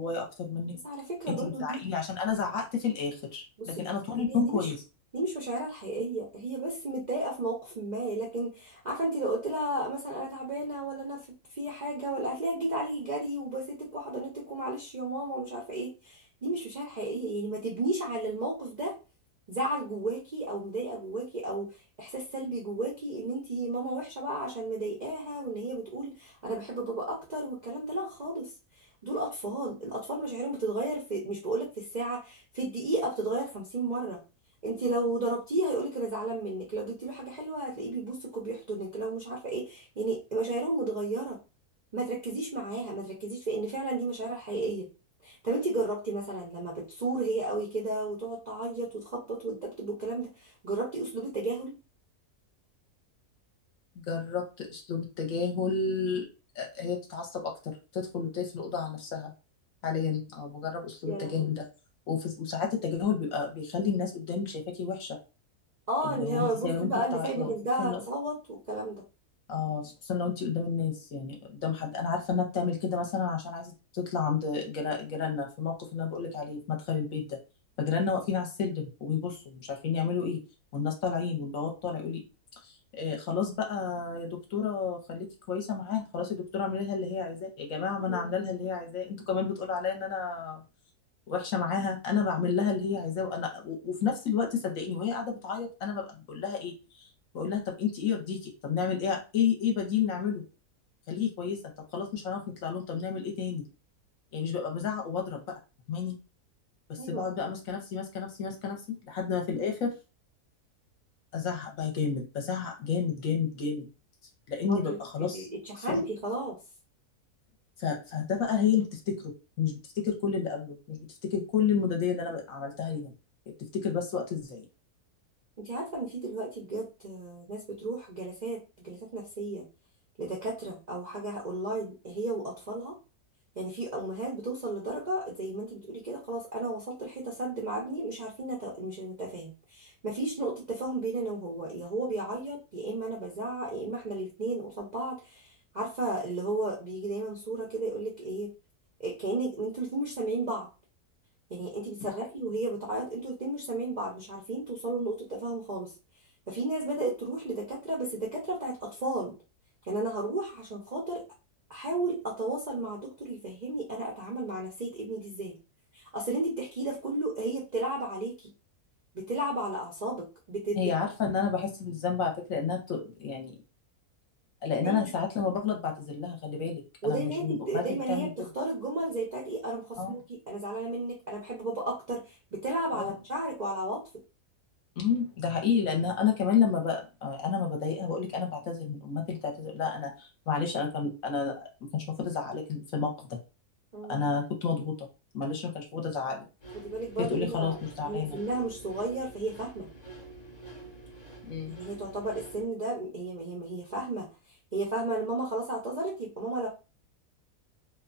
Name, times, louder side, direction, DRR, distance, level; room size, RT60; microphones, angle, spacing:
voice 1, 0.0-0.7 1.3-4.8 54.1-56.3 56.6-59.3 59.8-61.6 62.1-65.2 66.0-67.5 67.8-68.0 69.5-77.4 77.8-80.4 80.7-82.2 82.9-90.6 91.3-97.1 97.3-100.4 101.1-101.6 101.9-103.7 104.3-105.4 105.9-106.1 106.9-109.9 111.3-113.9 114.5-115.5 115.8-116.0 117.8-123.1 123.7-124.7 152.1-152.2 170.8-173.5 174.6-178.3 180.0-180.1 182.9-183.2 185.0-191.6 191.9-193.4 194.1-195.1 195.3-196.4 197.3-198.4 201.4-201.8, left 6 dB, 65° left, 1 dB, 1.0 m, -31 dB
voice 2, 0.8-1.8 3.6-3.8 4.3-4.7 5.1-11.2 11.5-19.0 19.5-28.5 28.8-34.2 34.6-41.4 41.9-44.9 45.2-51.7 61.1-61.6 65.9-69.0 88.0-88.4 107.0-107.2 114.7-115.0 115.3-116.6 125.6-129.7 130.2-133.0 133.6-148.5 149.0-150.7 151.5-155.9 156.5-159.4 159.9-161.2 161.7-165.5 165.9-168.5 169.1-170.8 174.8-175.1 177.0-184.0 193.9-194.3 196.8-197.7 198.0-199.9 201.7-204.3 204.7-206.7, right 2 dB, 55° right, -2 dB, 0.4 m, -33 dB
sound 1, 196.6-202.6, right 3 dB, 40° left, 0.6 m, -47 dB
2.8 x 2.2 x 2.4 m, 0.31 s
omnidirectional pair, 1.7 m